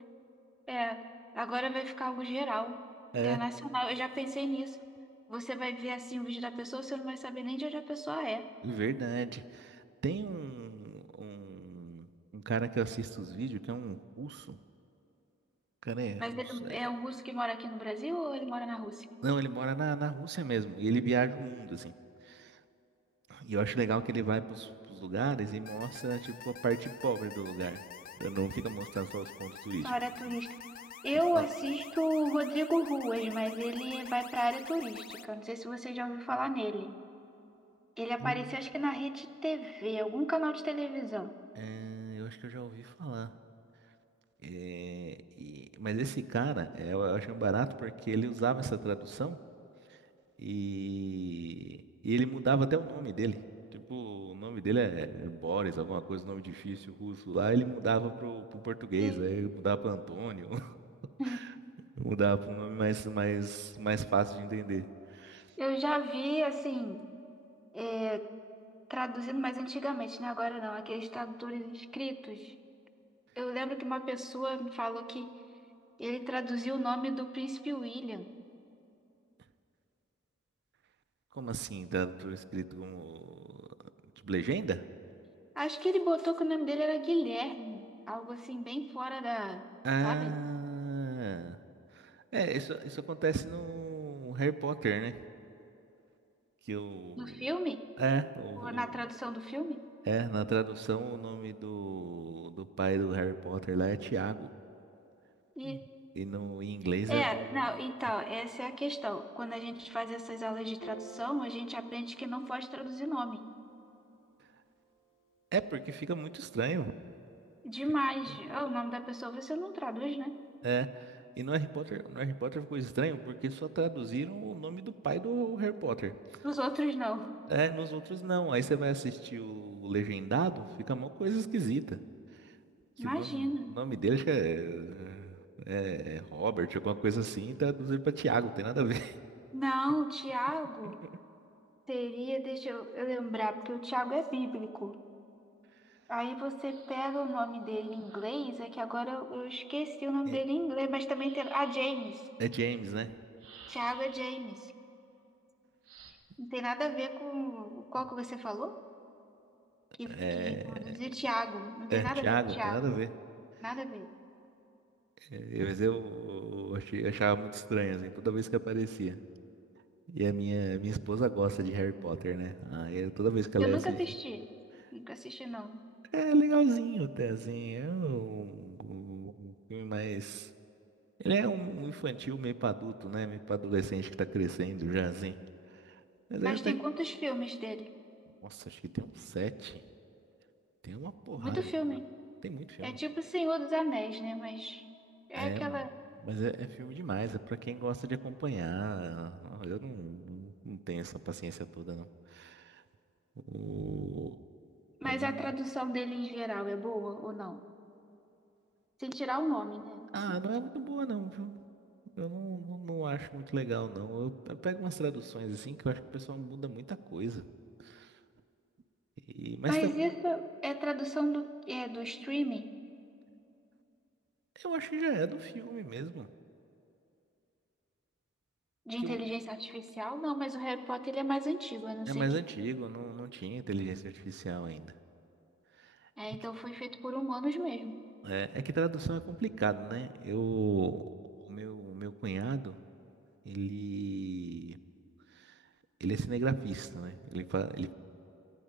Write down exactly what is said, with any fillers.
É, agora vai ficar algo geral, É, internacional. Eu já pensei nisso. Você vai ver assim o vídeo da pessoa, você não vai saber nem de onde a pessoa é. verdade. Tem um, um, um cara que eu assisto os vídeos, que é um russo. O cara é Mas russo. ele é um russo que mora aqui no Brasil ou ele mora na Rússia? Não, ele mora na, na Rússia mesmo. E ele viaja o mundo, assim. E eu acho legal que ele vai pros, pros lugares e mostra, tipo, a parte pobre do lugar. Não fica mostrando só os pontos turísticos. Área turística. Eu assisto o Rodrigo Ruas, mas ele vai pra área turística. Não sei se você já ouviu falar nele. Ele apareceu, acho que na Rede T V, algum canal de televisão. É, eu acho que eu já ouvi falar. É, e- mas esse cara, é, eu acho barato porque ele usava essa tradução e, e ele mudava até o nome dele. Tipo, o nome dele é, é Boris, alguma coisa, nome difícil russo lá, ele mudava pro, pro português, aí ele mudava para Antônio, mudava para um nome mais, mais, mais fácil de entender. Eu já vi, assim, é, traduzindo mais antigamente, né? Agora não, aqueles tradutores escritos. Eu lembro que uma pessoa me falou que ele traduziu o nome do príncipe William. Como assim, tradutor escrito como tipo legenda? Acho que ele botou que o nome dele era Guilherme. Algo assim, bem fora da. Sabe? Ah, é, isso, isso acontece no Harry Potter, né? Que No o. filme? É, Ou na o, tradução do filme? é, na tradução o nome do, do pai do Harry Potter lá é Tiago. E E no, em inglês é. É, não, então, essa é a questão. Quando a gente faz essas aulas de tradução, a gente aprende que não pode traduzir nome. É porque fica muito estranho. Demais. Ah, o nome da pessoa você não traduz, né? É. E no Harry Potter, no Harry Potter ficou estranho porque só traduziram o nome do pai do Harry Potter. Os outros não. É, nos outros não. Aí você vai assistir o legendado, fica uma coisa esquisita. Que o nome, Imagina. o nome dele acho que é, é Robert, alguma coisa assim, e traduziram pra Tiago, não tem nada a ver. Não, Tiago seria, deixa eu, eu lembrar, porque o Tiago é bíblico. Aí você pega o nome dele em inglês, é que agora eu, eu esqueci o nome dele em inglês, mas também tem. Ah, James. É James, né? Tiago é James. Não tem nada a ver com qual que você falou? Que, que traduzir Tiago. Não tem É nada a ver com Tiago, não tem nada a Tiago. ver. Nada a ver. É, Mas eu, eu achei- achava muito estranho, assim, toda vez que aparecia. E a minha, minha esposa gosta de Harry Potter, né? Aí toda vez que ela Eu ia nunca assistir. assisti. Nunca assisti, não. É legalzinho até, assim. É um, um- um filme mais. Ele é um infantil meio pra adulto, né? Meio pra adolescente que tá crescendo já, assim. Mas aí Mas tem até. quantos filmes dele? Nossa, acho que tem uns sete. Tem uma Muito porrada. filme. Tem muito É filme. tipo Senhor dos Anéis, né? Mas é É, aquela. mas é, é filme demais. É pra quem gosta de acompanhar. Eu não, não, não tenho essa paciência toda, não. O... Mas a tradução dele em geral é boa ou não? Sem tirar o nome, né? Ah, não é muito boa, não, viu? Eu não, não, não acho muito legal, não. Eu, eu pego umas traduções assim que eu acho que o pessoal muda muita coisa. E, mas Mas tam- isso é tradução do, é, do streaming? eu acho que já é do filme mesmo. De Que o- inteligência artificial? Não, mas o Harry Potter ele é mais antigo, eu não é sei mais que. antigo, não, não tinha inteligência artificial ainda. É, então foi feito por humanos mesmo. É, é que tradução é complicado, né? Eu, o meu, o meu cunhado, ele, ele é cinegrafista, né? Ele, fa- ele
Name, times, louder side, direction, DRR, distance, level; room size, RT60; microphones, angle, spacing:
voice 1, 0.7-1.0 1.3-2.8 3.2-4.8 5.3-8.5 16.2-19.1 29.8-30.5 31.0-36.9 38.0-41.3 59.0-59.2 61.2-61.5 65.6-67.0 67.7-68.3 68.9-72.5 73.4-75.3 76.0-78.3 85.6-89.6 90.0-90.3 97.2-97.8 98.6-99.8 105.6-105.8 107.1-113.5 117.6-120.3 126.4-127.4 133.0-133.8 139.5-141.0 141.9-145.0 146.1-152.2 153.7-154.7 156.4-158.8 160.0-162.9 163.6-164.1 173.6-174.4 174.9-175.8 186.4-187.9 191.4-192.1 192.8-194.8 195.3-195.9 205.0-207.6 209.0-210.4 219.7-222.7 228.9-232.2 236.2-238.0, right 1 dB, ahead, 8 dB, 0.6 m, -35 dB
voice 2, 8.6-12.1 12.3-14.6 15.8-16.2 16.6-16.8 19.2-21.9 22.3-22.5 23.3-27.8 28.2-29.9 31.3-31.4 38.2-38.5 41.6-43.3 44.4-49.4 50.4-53.4 53.7-60.7 61.3-61.5 62.0-64.8 65.1-65.5 81.3-83.7 84.2-84.8 89.8-91.6 92.0-95.2 96.7-97.4 98.0-99.0 100.1-104.5 105.6-105.8 106.2-107.6 115.5-117.0 118.3-118.4 120.6-126.1 127.5-132.0 132.4-132.5 133.0-135.4 135.7-139.2 150.3-150.4 152.4-153.1 160.1-160.9 161.9-163.1 165.2-169.2 170.1-174.0 176.1-180.5 181.2-185.4 185.9-186.0 186.3-186.8 188.4-189.8 190.8-191.6 192.4-193.0 195.4-195.8 196.2-202.8 203.5-204.4 205.0-205.5 210.1-211.6 212.2-217.5 217.8-218.1 219.3-219.9 224.6-226.3 229.0-229.3 232.1-234.9 238.2-241.0 241.4-242.8 243.4-244.8 246.0-247.9, right 5 dB, 55° right, 14 dB, 0.5 m, -34 dB
sound 1, 25.7-35.3, left 9 dB, 45° left, 0.4 m, -48 dB
Piano, 110.8-117.4, right 2 dB, 75° left, 2.6 m, -54 dB
sound 2, 146.7-148.4 151.0-152.3 153.4-154.5 155.8-156.1, right 7 dB, 90° right, 1.0 m, -55 dB
18.5 x 14.5 x 5.1 m, 2.8 s
head